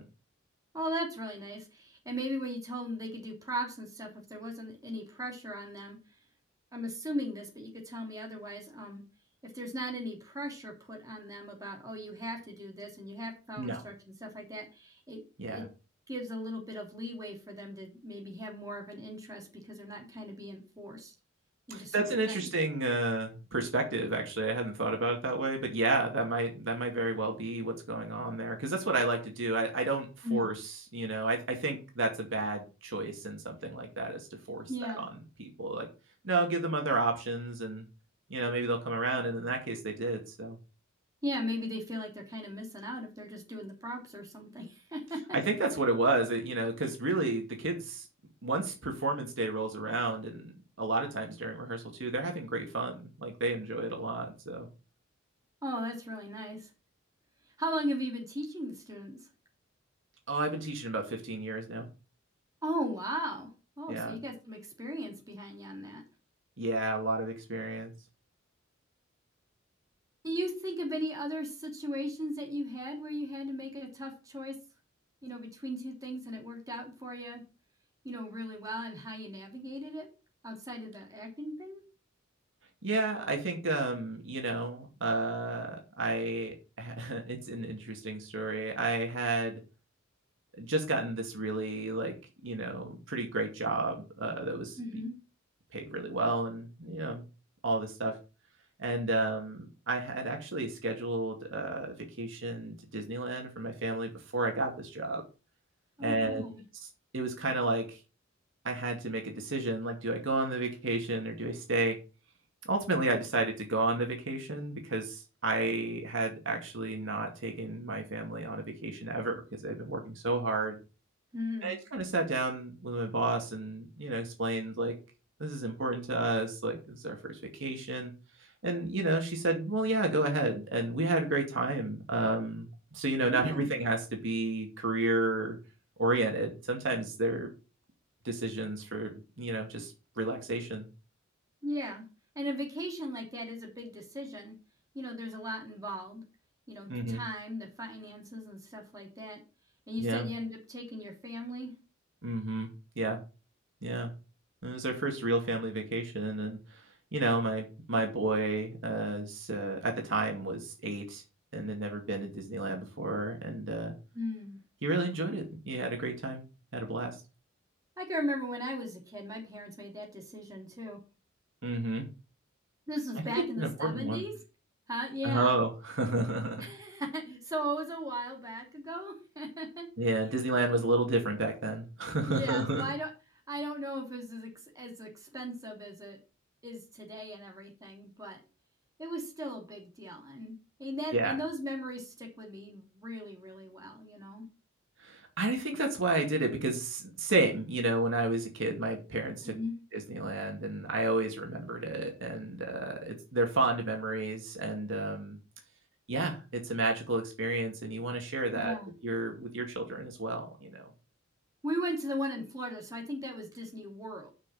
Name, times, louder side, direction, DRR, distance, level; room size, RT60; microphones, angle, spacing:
voice 1, 0.7-6.0 6.7-9.0 9.4-15.2 15.5-15.7 16.1-21.1 21.7-22.5 30.2-30.5 34.7-35.1 41.2-45.4 55.6-56.7 57.6-59.2 62.6-63.5 63.8-66.0 70.2-74.6 75.2-77.4 78.0-80.1 80.4-81.8 94.8-95.2 106.0-106.6 121.3-121.8 133.3-133.7 141.6-142.0 142.3-144.5 144.9-146.2 146.7-149.4 149.9-151.7 164.1-164.6 168.0-171.0 172.9-174.3 174.9-175.6 176.6-179.9 182.3-183.1 183.5-186.2 186.6-188.4 189.0-190.5 190.8-194.5 199.4-199.8 208.5-208.9 211.6-214.3, equal, 20° right, 0 dB, 3.0 m, -38 dB
voice 2, 21.7-34.6 35.0-35.1 35.4-35.9 36.2-37.8 38.3-40.6 45.5-48.1 48.4-50.5 50.8-54.7 60.3-61.8 63.9-64.2 66.6-67.9 82.8-89.6 90.6-92.1 92.4-95.0 95.7-97.2 97.6-98.2 98.8-105.2 106.0-106.4 107.1-108.0 108.6-112.0 112.7-120.8 121.6-124.9 125.4-128.1 128.6-135.6 136.0-137.5 138.2-140.9 146.9-147.2 150.0-150.3 152.2-152.7 153.0-153.2 153.8-154.1 154.6-156.8 157.1-161.2 161.5-163.9 164.8-166.4 166.7-167.2 171.6-172.0 173.6-174.2 175.2-176.6 180.0-182.8 191.1-191.3 195.0-199.5 199.9-205.4 206.1-208.7 209.0-210.9, right 2 dB, 70° right, 3 dB, 2.2 m, -31 dB
6.5 x 6.0 x 7.4 m, 0.32 s
head